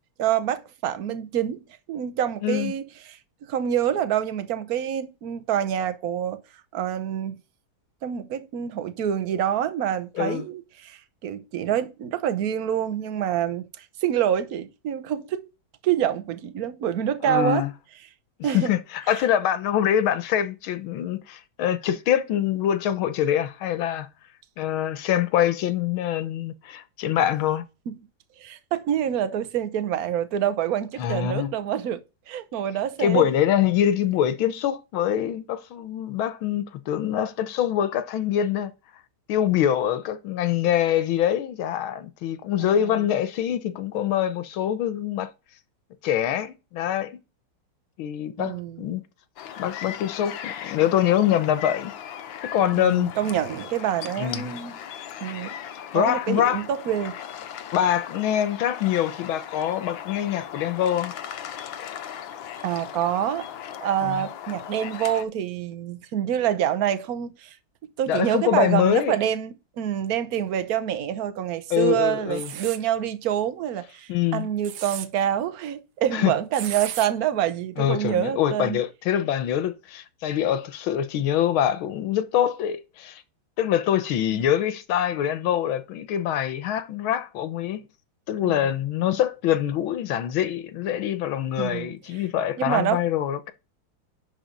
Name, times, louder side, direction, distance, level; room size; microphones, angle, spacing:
voice 1, 0.2-2.8 3.5-6.4 6.7-7.4 8.0-15.5 15.8-17.6 18.4-18.7 27.9-28.0 28.4-33.3 42.6-42.7 48.4-48.8 52.8-54.8 55.2-55.6 55.9-57.2 62.6-63.5 63.8-67.5 68.0-78.8 84.3-84.4 88.4-88.6 91.6-91.9 92.6-93.0, right 10 dB, 55° right, 1.2 m, -26 dB
voice 2, 2.4-2.7 10.2-10.4 17.3-17.7 18.5-24.1 24.6-27.6 31.0-31.5 33.0-38.7 39.3-45.3 46.0-47.2 48.0-49.0 49.6-51.9 52.4-53.1 54.2-54.5 55.9-56.6 57.7-61.1 64.0-64.2 68.1-69.2 71.7-72.5 74.1-74.5 76.1-76.3 77.8-83.2 83.6-87.8 88.3-93.5, left 10 dB, 90° left, 1.7 m, -24 dB
sound 1, 49.4-65.2, left 9 dB, 75° left, 1.6 m, -38 dB
sound 2, 72.3-72.8 74.4-75.1 76.5-77.1, right 11 dB, 80° right, 1.6 m, -34 dB
10.5 x 4.2 x 5.3 m
omnidirectional pair, 2.2 m